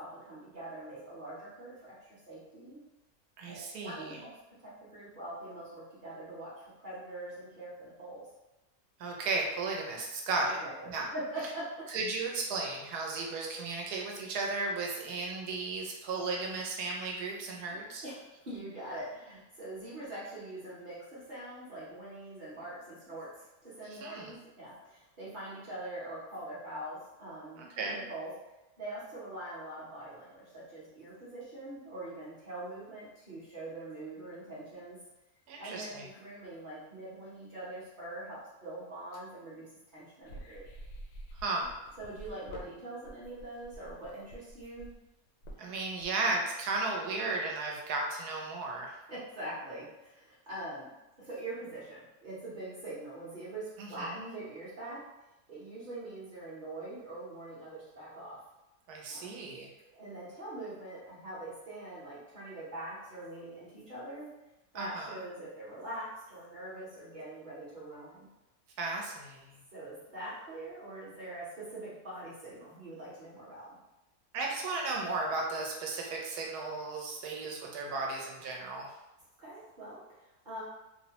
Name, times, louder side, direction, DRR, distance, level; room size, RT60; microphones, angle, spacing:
voice 1, 0.0-2.8 3.5-8.3 10.4-11.9 18.0-27.6 27.9-28.3 28.8-35.0 35.6-40.6 42.0-44.9 49.1-50.9 51.2-55.1 55.5-58.4 59.1-59.3 59.8-64.3 64.7-68.3 69.7-73.7 79.4-80.6, right 1 dB, 45° right, -8 dB, 0.7 m, -43 dB
voice 2, 3.4-4.2 9.0-10.6 10.9-11.1 11.9-18.0 24.0-24.3 27.6-28.0 35.5-36.1 41.3-41.6 45.6-49.0 53.8-54.2 58.9-59.7 64.7-65.1 68.8-69.5 74.3-78.9, right 3 dB, 90° right, 0 dB, 1.2 m, -35 dB
Alien Birth, 40.3-46.3, equal, 80° left, 1.1 m, -48 dB
2.8 x 2.1 x 2.8 m, 0.96 s
omnidirectional pair, 1.6 m